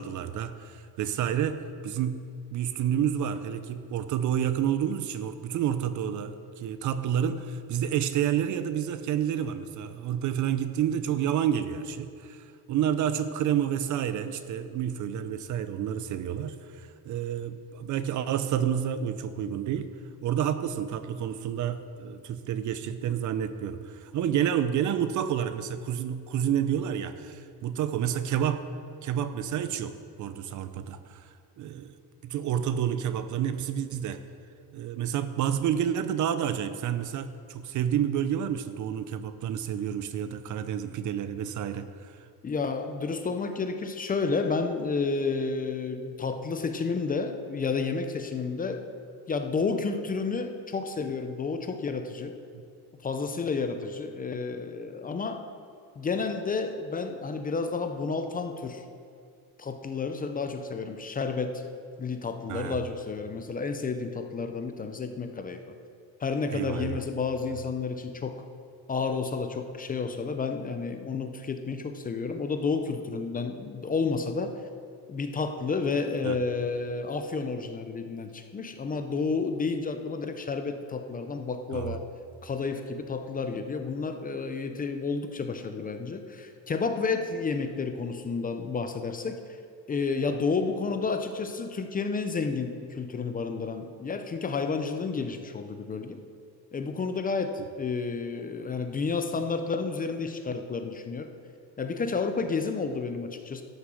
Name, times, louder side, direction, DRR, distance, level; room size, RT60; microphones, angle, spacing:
voice 1, 0.0-19.9 20.2-28.7 29.0-31.3 31.6-31.9 32.2-34.2 34.7-42.2 52.5-52.6 62.5-62.8 66.5-67.0 76.2-76.4 81.7-82.0, right 9 dB, 50° right, 12 dB, 0.6 m, -29 dB
voice 2, 42.4-49.0 49.3-52.3 53.0-55.4 56.0-58.8 59.6-61.6 62.0-65.7 66.2-68.4 68.9-74.6 75.1-82.0 82.4-89.4 89.9-96.2 96.7-101.3 101.8-103.6, left 4 dB, 20° left, 7 dB, 0.6 m, -31 dB
12.5 x 6.9 x 6.3 m, 2.4 s
cardioid pair, 145°, 39 cm